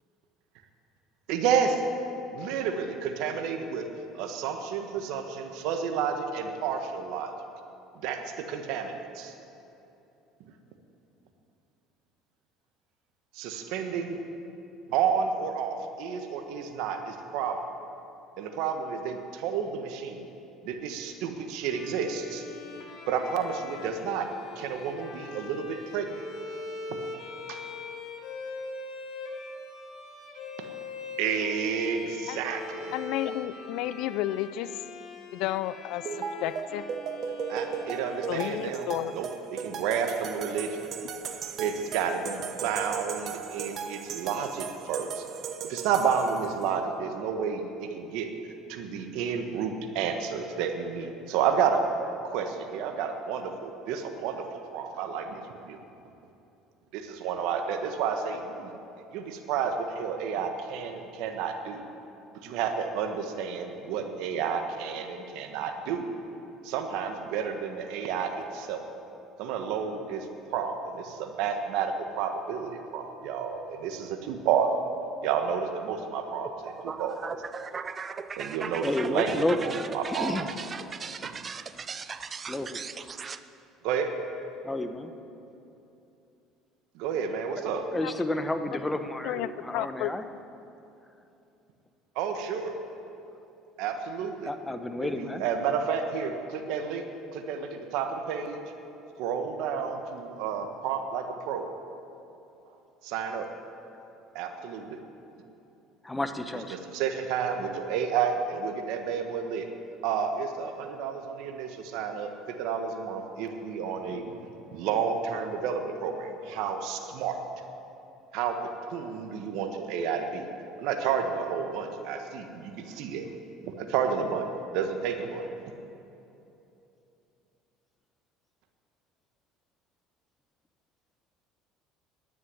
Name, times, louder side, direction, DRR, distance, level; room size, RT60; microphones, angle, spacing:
voice 1, 1.3-1.7 2.3-3.8 4.1-7.3 8.0-8.2 8.5-9.3 13.3-14.2 14.9-17.6 18.4-20.3 20.6-22.4 23.1-24.3 24.6-26.1 26.9-27.0 27.5-27.6 31.2-32.9 37.5-38.8 39.1-40.8 41.6-45.2 45.6-48.3 48.7-51.8 52.2-54.4 54.7-55.8 56.9-58.7 59.1-61.8 62.4-66.1 66.6-68.8 69.4-74.7 75.2-77.3 78.4-80.4 83.8-84.1 86.9-87.8 92.1-92.9 93.8-94.5 95.0-97.0 97.3-98.6 99.2-101.7 103.0-103.5 104.3-105.0 106.7-109.7 110.0-112.3 112.6-114.2 114.7-117.4 118.3-120.5 120.8-123.3 123.6-124.4 124.7-125.5, right 7 dB, 70° right, 5 dB, 1.4 m, -31 dB
Bowed string instrument, 21.7-38.9, left 3 dB, 50° left, 2.0 m, -42 dB
voice 2, 32.9-34.7 35.3-36.8 38.3-39.1 88.0-88.1 89.2-90.1, left 14 dB, 70° left, 16 dB, 0.5 m, -32 dB
sound 1, 36.1-46.7, right 6 dB, 50° right, 1.1 m, -37 dB
sound 2, 76.4-83.4, right 5 dB, 35° right, 0.6 m, -38 dB
voice 3, 78.8-79.8 80.1-80.5 82.5-82.8 84.6-85.1 87.9-90.2 94.4-95.4 106.0-106.8, left 1 dB, 10° left, 8 dB, 1.1 m, -31 dB
11.0 x 9.4 x 9.7 m, 2.8 s
supercardioid pair, 80°, 0 cm